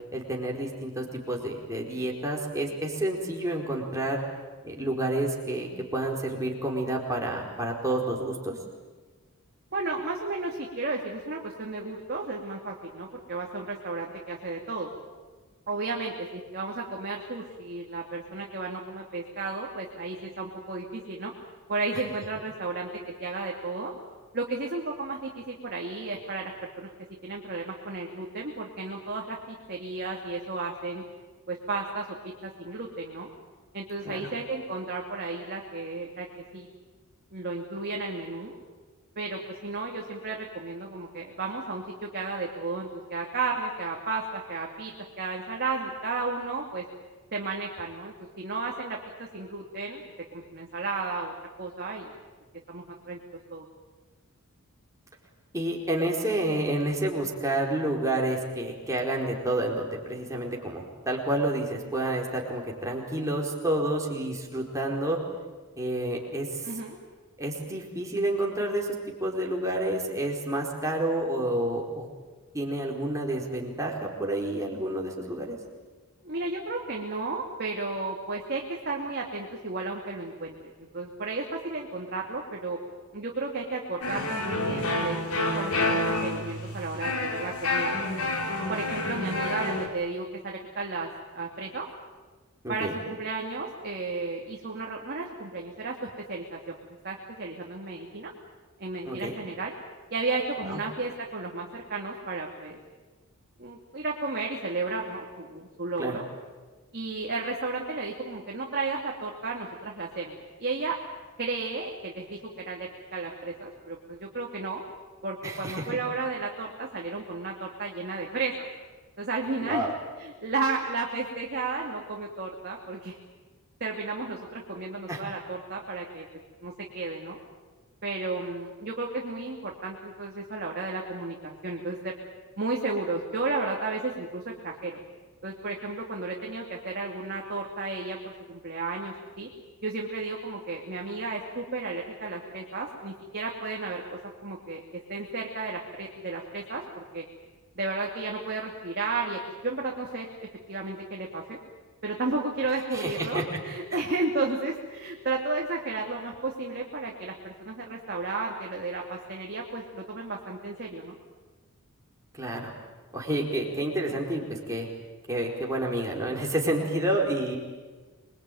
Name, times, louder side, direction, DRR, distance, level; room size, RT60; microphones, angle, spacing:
voice 1, 0.1-4.2 4.6-8.6 34.0-34.3 55.5-65.2 65.8-66.7 67.4-72.1 72.5-75.5 92.6-93.0 99.0-99.4 100.6-100.8 106.0-106.2 115.4-116.0 119.7-119.9 125.1-125.2 152.9-153.4 153.9-154.0 162.3-162.7 163.1-164.9 165.3-167.6, right 1 dB, 15° right, -1 dB, 4.6 m, -29 dB
voice 2, 9.7-14.9 15.7-21.3 21.7-22.9 23.2-23.9 24.3-26.9 27.2-31.0 31.5-32.1 32.4-33.3 33.7-36.3 36.5-36.7 37.3-38.5 39.2-44.9 45.2-46.8 47.3-50.0 50.3-52.1 52.7-53.2 53.5-53.7 66.6-67.0 76.2-82.8 83.1-87.9 88.7-91.8 92.7-96.7 97.0-98.3 98.8-99.7 100.1-102.8 103.6-106.3 106.9-111.0 111.4-114.8 115.2-118.7 119.2-119.9 120.2-123.2 123.8-126.2 126.6-127.4 128.0-132.2 132.6-135.0 135.4-139.5 139.8-144.8 145.1-147.2 147.8-150.3 150.7-151.6 152.0-161.2, right 3 dB, 45° right, -1 dB, 2.6 m, -33 dB
sound 1, 84.0-89.9, left 2 dB, 90° left, 4.5 m, -29 dB
27.0 x 22.5 x 9.3 m, 1.3 s
head